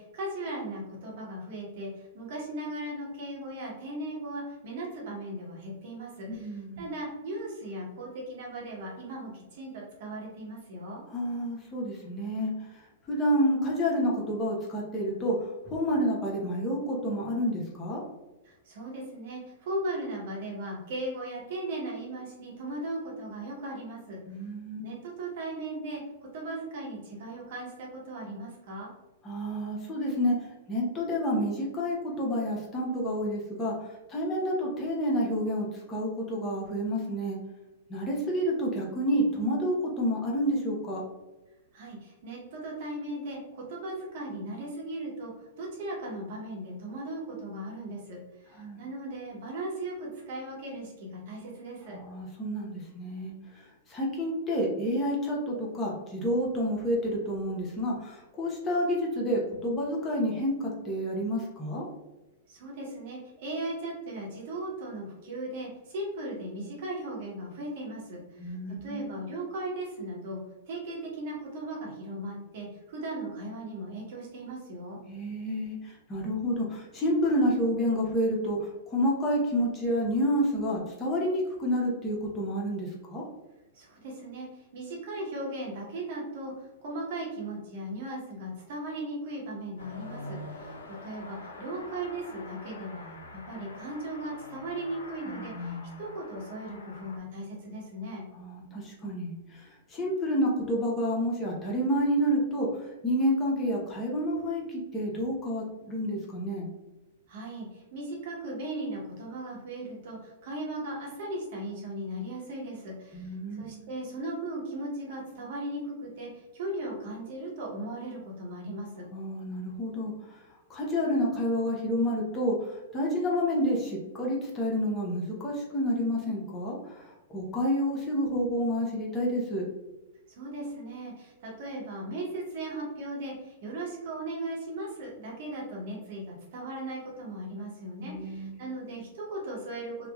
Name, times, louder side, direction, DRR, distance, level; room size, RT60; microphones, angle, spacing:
voice 1, 0.0-11.0 18.4-24.2 24.8-26.0 26.3-28.9 41.7-52.0 62.5-70.4 70.7-75.0 83.7-93.2 93.5-98.2 107.3-119.1 130.3-140.1, right 1 dB, 55° right, -3 dB, 1.0 m, -37 dB
voice 2, 6.3-6.9 11.1-12.5 13.1-18.0 24.3-24.8 29.2-37.4 37.9-41.0 48.5-48.8 51.9-61.9 68.4-69.1 75.1-83.2 95.3-96.0 98.3-106.7 113.1-113.8 119.1-120.4 120.7-129.7 138.0-138.6, equal, 20° left, -3 dB, 0.8 m, -29 dB
Car passing by / Accelerating revving vroom, 89.8-97.2, left 1 dB, 80° left, 0.5 m, -45 dB
2.8 x 2.2 x 2.3 m, 1.0 s
hypercardioid pair, 110°, 0 cm